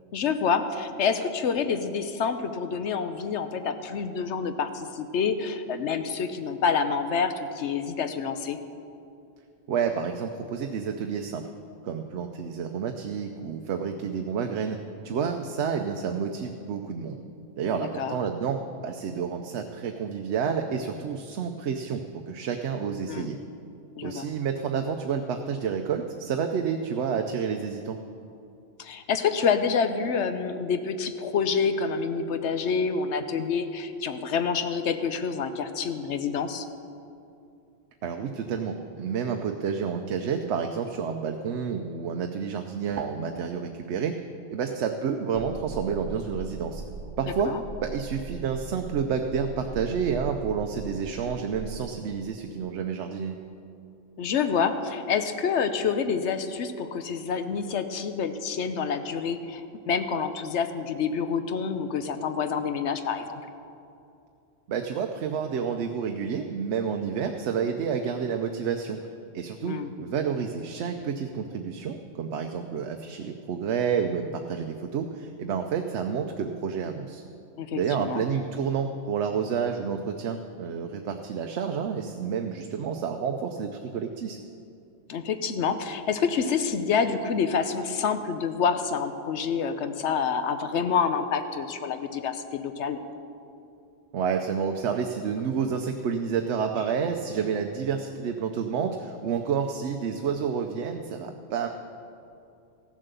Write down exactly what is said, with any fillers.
Je vois. Mais est-ce que tu aurais des idées simples pour donner envie, en fait, à plus de gens de participer, heu, même ceux qui n'ont pas la main verte ou qui hésitent à se lancer? Ouais, par exemple, proposer des ateliers simples, comme planter des aromatiques ou fabriquer des bombes à graines. Tu vois, ça, eh bien, ça motive beaucoup de monde. D'ailleurs, l'important D'accord. là-dedans, bah, c'est de rendre ça très convivial et surtout sans pression pour que chacun ose Mmh, essayer. je vois. Aussi, mettre en avant, tu vois, le partage des récoltes, ça va t'aider, tu vois, à attirer les hésitants. Est-ce que tu as déjà vu, hem, des petits projets comme un mini potager ou un atelier qui ont vraiment changé quelque chose dans un quartier ou une résidence? Alors oui, totalement. Même un potager en cagette, par exemple, sur un balcon ou un atelier jardinier en matériaux récupérés, eh ben, ça peut vraiment transformer l'ambiance d'une résidence. D'accord. Parfois, bah, il suffit d'un simple bac d'air partagé hein, pour lancer des échanges et même sensibiliser ceux qui n'ont jamais jardiné. Je vois. Est-ce que, heu, tu aurais des astuces pour que ces a initiatives, elles tiennent dans la durée, même quand l'enthousiasme du début retombe ou que certains voisins déménagent, par exemple? Bah, tu vois, prévoir des rendez-vous réguliers, même en hiver, ça va aider à garder la motivation. Et surtout, Mmh, valoriser chaque petite contribution, comme par exemple afficher les progrès ou même partager des photos, et ben en fait, ça montre que le projet avance. D'ailleurs, un effectivement. planning tournant pour l'arrosage ou l'entretien euh, répartit la charge, hein, et c'est même justement, ça renforce l'esprit collectif. Effectivement. Est-ce que tu sais s'il y a du coup des façons simples de voir si un projet, heu, comme ça a a vraiment un impact sur la biodiversité locale? Ouais, seulement observer si de nouveaux insectes pollinisateurs apparaissent, si jamais la diversité des plantes augmente, ou encore si des oiseaux reviennent, ça va pas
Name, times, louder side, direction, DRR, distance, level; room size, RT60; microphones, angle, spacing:
voice 1, 0.1-8.6 17.7-18.2 23.1-23.3 24.0-24.3 28.8-36.6 47.4-47.6 54.2-63.4 69.6-69.9 77.6-78.2 85.1-93.0, left 6 dB, 70° left, 9 dB, 1.0 m, -27 dB
voice 2, 9.7-11.4 11.8-14.8 15.0-17.2 17.6-23.4 24.0-28.0 38.0-44.2 44.5-46.8 47.2-53.4 64.7-69.0 69.3-77.2 77.7-84.4 94.1-101.7, right 6 dB, 70° right, 5 dB, 0.9 m, -29 dB
sound 1, 45.3-51.8, right 3 dB, 85° right, 1.4 m, -40 dB
15.0 x 7.4 x 6.8 m, 2.6 s
omnidirectional pair, 1.2 m